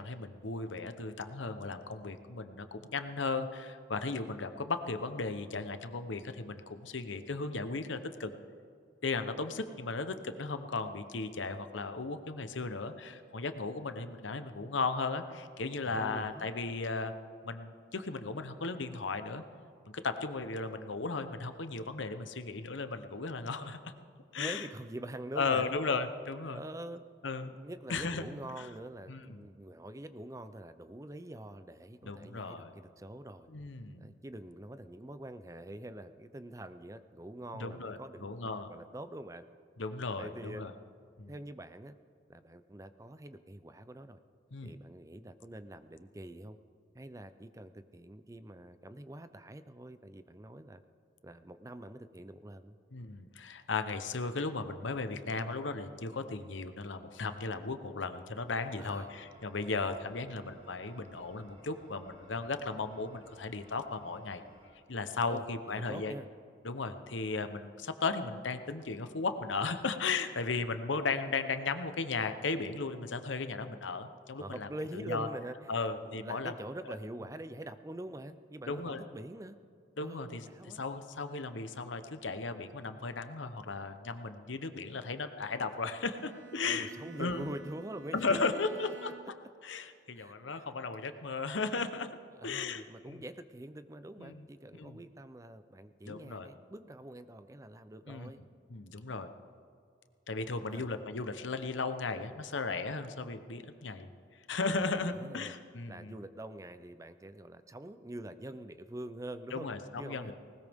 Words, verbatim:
thấy mình vui vẻ, tươi tắn hơn và làm công việc của mình nó cũng nhanh hơn. Và thí dụ mình gặp có bất kỳ vấn đề gì trở ngại trong công việc á, thì mình cũng suy nghĩ cái hướng giải quyết rất là tích cực. Tuy là nó tốn sức nhưng mà nó tích cực, nó hông còn bị trì trệ hoặc là u uất giống ngày xưa nữa. Còn giấc ngủ của mình thì mình cảm thấy mình ngủ ngon hơn á, kiểu như là, tại vì, ờ, mình trước khi mình ngủ mình hông có lướt điện thoại nữa, mình cứ tập trung vào việc là mình ngủ thôi, mình hông có nhiều vấn đề để mình suy nghĩ nữa nên mình ngủ rất là ngon. Thế thì còn gì bằng nữa Ờ, bạn. đúng rồi, đúng rồi. Ờ, Ừ. nhất là giấc ngủ ngon nữa là, Ừm. ừm, nội cái giấc ngủ ngon thôi là đủ lý do để có thể Đúng nhảy rồi rồi. kỹ thuật số rồi. Ừm. Đấy, chứ đừng nói đến những mối quan hệ hay là cái tinh thần gì hết, ngủ ngon là Đúng mới rồi, có được ngủ giấc ngủ ngon. thật là tốt, đúng hông bạn? Đúng Vậy rồi, thì, đúng ờ, rồi. Ừm. theo như bạn á, là bạn cũng đã có thấy được cái hiệu quả của nó rồi, thì Ừm. bạn nghĩ là có nên làm định kỳ hông? Hay là chỉ cần thực hiện khi mà cảm thấy quá tải thôi? Tại vì bạn nói là là một năm bạn mới thực hiện được một lần. Ừm. À, ngày xưa cái lúc mà mình mới về Việt Nam á, lúc đó thì chưa có tiền nhiều nên là một năm chỉ làm quất một lần cho nó đáng vậy thôi. À. Nhưng mà bây giờ cảm giác như là mình phải bình ổn lại một chút và mình rất rất là mong muốn mình có thể detox vào mỗi ngày. Ý là sau Ồ, khi vậy khoảng thì thời tốt gian nha. đúng rồi, thì, ờ, mình sắp tới thì mình đang tính chuyển ở Phú Quốc mình ở, tại vì mình muốn đang đang đang nhắm một cái nhà kế biển luôn, mình sẽ thuê cái nhà đó mình ở trong lúc mình Hợp làm việc lý tự do. luôn nè, Ừ, thì là mỗi cái lần chỗ rất là hiệu quả để giải độc luôn, đúng hông bạn? Như bạn Đúng nói bạn rồi. thích biển nữa. Đúng rồi, Ờ, thì s đã thì quá. sau sau khi làm việc xong là cứ chạy ra biển và nằm phơi nắng thôi, hoặc là ngâm mình dưới nước biển là thấy nó đã giải độc rồi. Ừ, sống như Ừm. vua chúa luôn ấy chứ. Hy vọng là nó không phải là một giấc mơ. Ừ, mà cũng dễ thực hiện được mà, đúng hông bạn? Ừm, Chỉ cần có ừm. quyết tâm là bạn chỉ Đúng nhà rồi. cái bước đầu an toàn cái là làm được Ừm, rồi. ừm, đúng rồi. Tại vì thường mình đi du Mà lịch mà du lịch l đi lâu ngày á, nó sẽ rẻ hơn so với việc đi ít ngày. À, Ừm, là du ừm. lịch lâu ngày thì bạn sẽ, gọi là, sống như là dân địa phương hơn, đúng Đúng hông? rồi, Chứ sống hông dân phải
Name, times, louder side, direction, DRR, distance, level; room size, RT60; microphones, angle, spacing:
voice 1, 0.0-8.3 9.0-17.1 17.4-19.4 20.0-23.9 24.3-24.7 25.3-26.6 27.2-27.5 27.9-28.3 28.6-28.7 29.1-29.4 32.0-32.7 33.5-34.1 37.5-38.7 39.8-40.7 41.2-41.3 44.5-44.7 52.9-64.4 64.9-66.2 66.6-75.3 75.7-76.5 76.8-76.9 78.7-79.0 80.0-86.9 87.2-87.4 88.1-89.1 89.6-92.1 92.4-93.2 94.2-94.5 94.8-95.0 96.1-96.5 98.1-98.3 98.7-99.3 100.3-104.1 104.5-106.1 109.5-110.3, left 4 dB, 85° left, 9 dB, 0.9 m, -36 dB
voice 2, 15.8-16.5 24.4-25.7 26.5-27.0 27.4-33.5 34.0-39.4 40.2-40.6 41.3-42.0 42.3-44.2 44.6-46.6 46.9-50.8 51.2-52.8 58.8-59.1 65.3-66.3 74.4-79.6 80.0-80.8 86.6-88.6 89.0-89.1 90.1-90.6 92.4-98.4 100.7-100.9 104.9-105.6 105.9-109.7 110.0-110.3, right 1 dB, 15° right, 11 dB, 0.5 m, -45 dB
sound 1, 58.5-64.7, right 2 dB, 35° right, 3.1 m, -58 dB
Bowed string instrument, 85.5-89.6, right 4 dB, 80° right, 1.1 m, -53 dB
19.5 x 19.0 x 3.6 m, 2.3 s
head